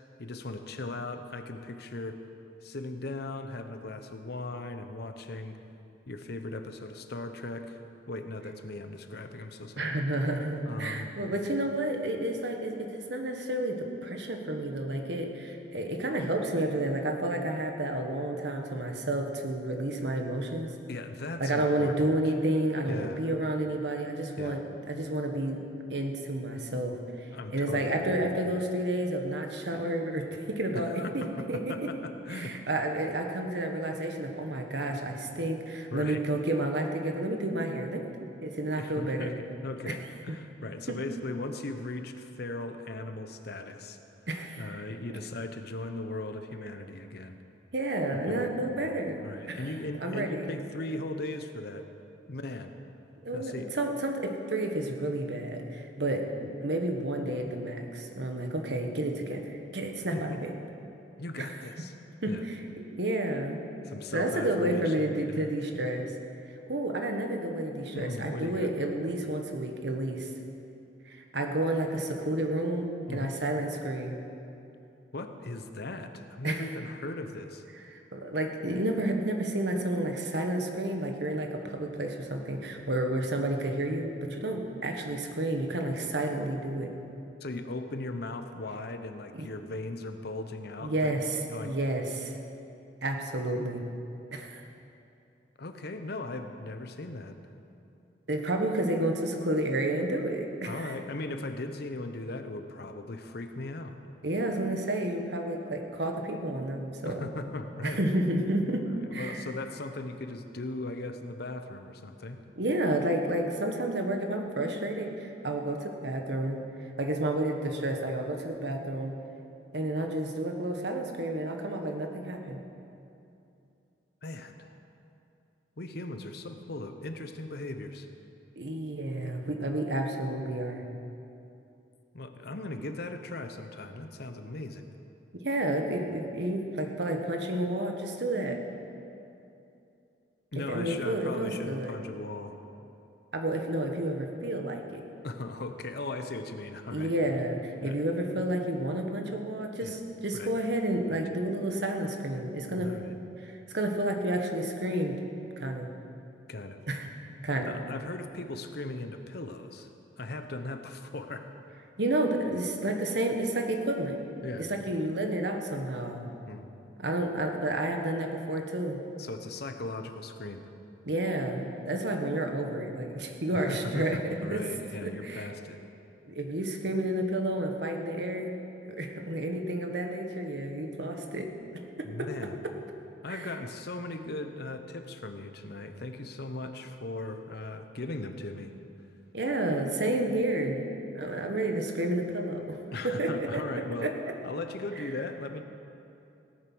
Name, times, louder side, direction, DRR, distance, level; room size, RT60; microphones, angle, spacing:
voice 1, 0.2-2.2 2.6-5.6 6.1-7.8 8.1-10.0 10.7-11.1 20.9-22.1 22.9-23.3 24.4-24.6 27.3-28.1 30.7-32.6 35.9-36.3 38.7-40.0 40.2-44.0 44.6-47.4 48.2-51.9 52.3-52.7 53.3-53.7 60.1-60.6 61.2-61.9 62.3-62.5 63.8-65.5 67.9-68.7 73.1-73.3 75.1-77.6 87.4-91.8 95.6-97.4 100.6-104.0 107.0-108.0 108.9-112.4 124.2-124.8 125.8-128.1 132.1-134.8 140.5-142.6 145.2-147.1 147.8-148.1 149.8-150.0 150.3-150.5 151.1-151.2 152.8-153.1 156.5-156.8 157.6-159.9 160.2-161.5 164.4-164.7 166.4-166.7 169.2-170.7 173.5-175.8 182.0-182.6 183.2-188.7 192.9-194.1 194.4-195.6, left 2 dB, 60° left, 7 dB, 0.9 m, -38 dB
voice 2, 9.8-20.7 21.4-24.6 24.9-25.6 25.9-31.9 32.3-38.0 38.4-39.3 39.9-40.0 40.3-40.4 40.9-41.0 44.3-44.8 47.7-49.2 49.5-49.7 50.0-50.4 53.2-60.5 61.4-61.5 62.2-62.6 62.9-63.6 64.1-66.1 66.7-70.3 71.1-74.2 76.4-76.6 77.9-86.9 89.4-89.5 90.8-92.4 93.0-93.8 94.3-94.6 98.3-100.9 104.2-107.2 107.8-108.8 109.1-109.4 112.6-119.1 119.7-122.6 128.6-130.8 135.4-138.6 140.5-141.9 143.3-145.0 146.9-152.9 153.4-155.1 155.6-155.9 156.9-157.1 157.4-157.8 162.0-164.2 164.6-166.3 167.0-169.0 171.0-174.6 175.0-175.5 176.2-178.5 178.9-181.5 182.0-182.1 183.3-183.5 189.3-190.9 191.1-192.8 193.0-194.1, right 1 dB, 70° right, 4 dB, 1.4 m, -31 dB
17.0 x 9.4 x 6.3 m, 2.7 s
head